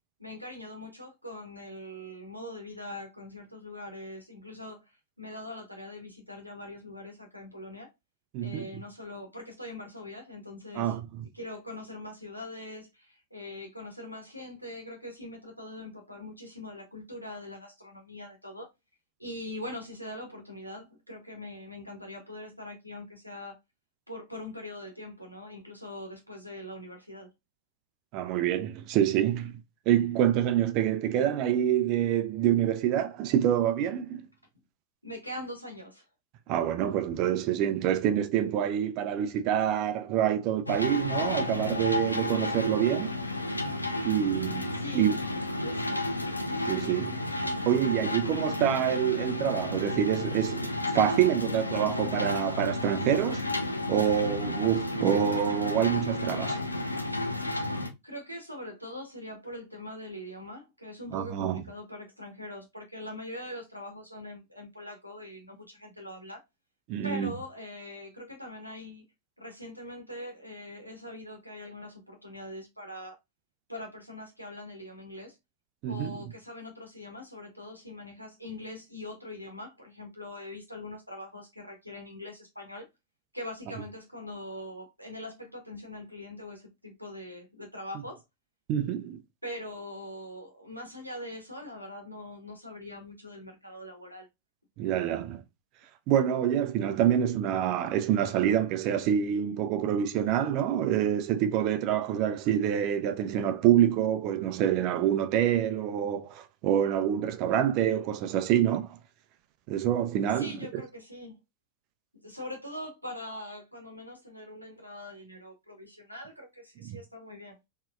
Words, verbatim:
me he encariñado mucho con el modo de vida, con ciertos lugares, incluso me he dado a la tarea de visitar ya varios lugares acá en Polonia, uh-huh. eh, no solo porque estoy en Varsovia, entonces ah. quiero conocer más ciudades, eh, conocer más gente, creo que sí me he tratado de empapar muchísimo de la cultura, de la gastronomía, de todo, y bueno, si se da la oportunidad, creo que me, me encantaría poder estar aquí, aunque sea por, por un periodo de tiempo, ¿no? Incluso después de la universidad. Ah, muy bien, sí, sí. ¿Cuántos años te, te quedan ahí de, de universidad, si todo va bien? Me quedan dos años. Ah, bueno, pues entonces sí, sí. Entonces tienes tiempo ahí para visitar ahí todo el país, ¿no? Acabar de, de conocerlo bien. Y sí. Y, sí, sí. Oye, ¿y allí cómo está el, el trabajo? Es decir, ¿es, es fácil encontrar trabajo para, para extranjeros o, uf, o hay muchas trabas? Creo que sobre todo sería por el tema del idioma, que es un poco Ajá. complicado para extranjeros, porque la mayoría de los trabajos son en, en polaco y no mucha gente lo habla, mm. pero eh, creo que también hay, recientemente eh, he sabido que hay algunas oportunidades para, para personas que hablan el idioma inglés uh-huh. o que saben otros idiomas, sobre todo si manejas inglés y otro idioma. Por ejemplo, he visto algunos trabajos que requieren inglés-español, que básicamente es cuando, en el aspecto de atención al cliente o ese tipo de, de trabajos, uh-huh. pero más allá de eso, la verdad no, no sabría mucho del mercado laboral. Ya, ya. Bueno, oye, al final también es una, es una salida, aunque sea así un poco provisional, ¿no? Ese tipo de trabajos de, así de, de atención al público, pues no sé, en algún hotel o, o en algún restaurante o cosas así, ¿no? Eso al final... Sí, yo creo que sí. Sobre todo para cuando menos tener una entrada de dinero provisional, creo que sí, sí está muy bien.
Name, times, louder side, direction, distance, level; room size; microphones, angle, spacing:
voice 1, 0.2-7.9 8.4-11.0 11.3-18.7 19.2-23.6 24.1-27.3 35.0-36.1 44.8-45.2 45.6-46.1 58.0-66.4 67.0-69.0 69.4-73.2 73.7-75.4 75.8-82.9 83.3-88.2 89.4-94.3 110.3-111.4 112.2-117.6, left 1 dB, 90° right, 0.9 m, -42 dB
voice 2, 8.3-8.7 10.7-11.3 28.1-29.6 29.9-34.3 36.5-43.3 44.0-45.2 46.7-47.3 47.7-53.4 53.9-56.7 61.1-61.6 66.9-67.3 75.8-76.2 88.7-89.2 94.8-95.4 96.1-109.0 109.7-110.8 116.9-117.0, right 10 dB, 40° right, 0.4 m, -26 dB
sound 1, 40.7-57.9, left 2 dB, 85° left, 0.5 m, -32 dB
3.9 x 3.0 x 2.2 m
figure-of-eight pair, 90°, 0 cm